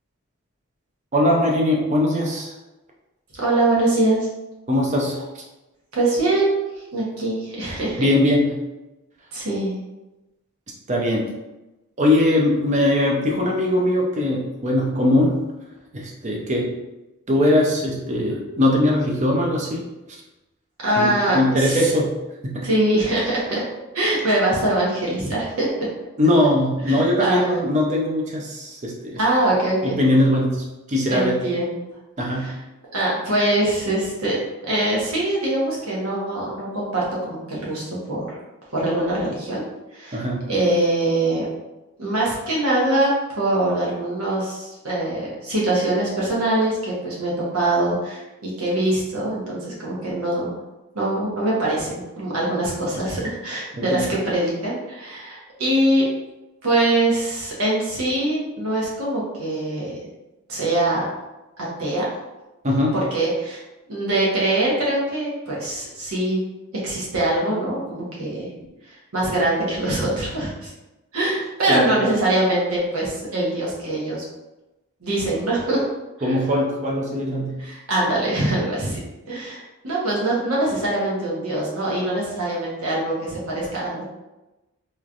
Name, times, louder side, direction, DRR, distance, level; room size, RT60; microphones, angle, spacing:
voice 1, 1.1-2.5 4.7-5.4 8.0-8.5 10.9-11.3 12.0-15.4 15.9-16.7 17.3-19.8 20.1-20.2 21.0-22.1 22.4-22.6 26.2-29.2 29.8-31.4 32.2-32.5 40.1-40.5 53.7-54.0 62.6-63.0 71.7-71.9 76.2-77.6, left 1 dB, 35° right, -1 dB, 0.6 m, -20 dB
voice 2, 3.3-4.2 5.9-6.5 6.9-8.1 9.3-9.8 20.8-21.9 22.6-23.6 23.9-25.9 26.9-27.4 29.2-30.0 31.1-31.9 32.2-32.5 32.9-38.4 38.7-39.6 39.9-41.5 42.0-50.5 50.9-56.1 56.6-60.0 60.5-61.1 61.6-62.1 62.9-63.6 63.9-66.4 66.7-68.5 69.1-70.7 71.1-74.2 75.0-75.8 76.2-76.4 77.6-79.0 79.3-84.0, right 1 dB, 85° right, -5 dB, 1.2 m, -23 dB
3.1 x 3.0 x 2.5 m, 1.0 s
head